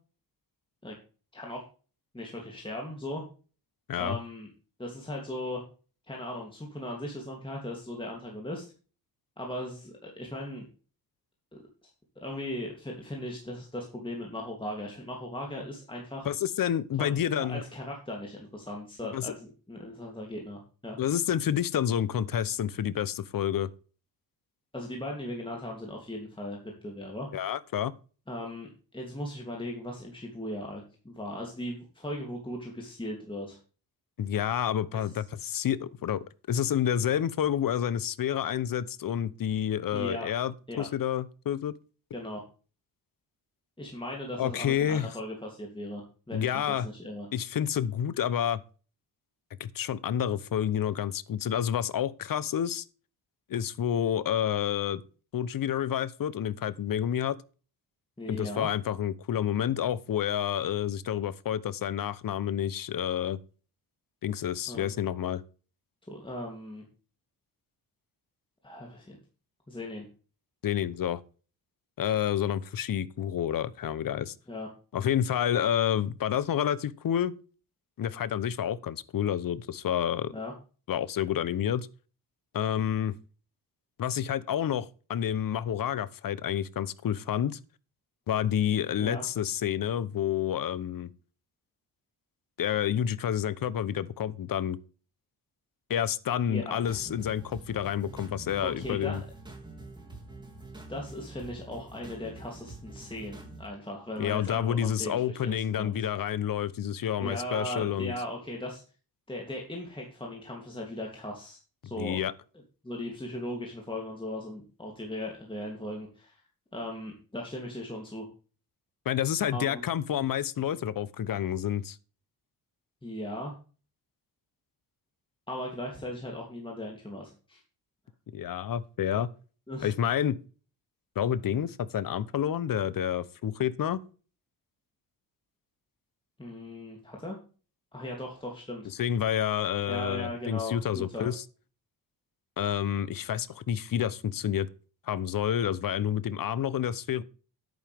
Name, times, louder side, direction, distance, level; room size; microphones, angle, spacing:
voice 1, 2.1-3.2 4.0-4.5 4.8-5.6 6.1-8.6 9.4-10.7 12.2-16.3 17.0-17.1 17.4-21.0 24.7-27.3 28.3-33.6 39.9-40.3 40.7-40.9 42.1-42.4 43.8-47.3 58.2-58.7 64.7-64.9 66.1-66.8 68.6-69.2 69.7-70.1 74.5-74.7 80.2-80.5 89.0-89.2 96.5-96.8 98.6-99.2 100.9-106.0 107.2-108.8 109.3-112.2 112.8-116.4 116.7-118.3 119.5-119.8 123.0-123.5 125.5-127.6 129.7-129.9 136.4-137.4 137.9-138.9 139.9-141.3, left 1 dB, 10° left, 3.0 m, -38 dB
voice 2, 16.2-17.6 19.1-19.3 21.0-23.7 27.3-27.9 34.2-41.7 44.4-45.1 46.3-46.9 47.3-48.6 49.6-52.8 53.5-55.0 55.3-57.4 58.3-63.4 64.2-65.4 70.6-71.2 72.0-74.3 74.9-77.3 78.0-80.3 80.9-81.9 82.5-83.1 84.0-87.6 88.3-91.1 92.6-94.8 95.9-99.2 104.2-108.1 112.0-112.3 119.0-122.0 128.3-129.3 129.8-130.4 131.2-134.0 139.0-141.4 142.6-144.7 145.1-147.2, left 10 dB, 55° left, 0.9 m, -29 dB
sound 1, 96.8-103.7, right 2 dB, 10° right, 3.2 m, -46 dB
10.5 x 9.0 x 3.6 m
cardioid pair, 80°, 42 cm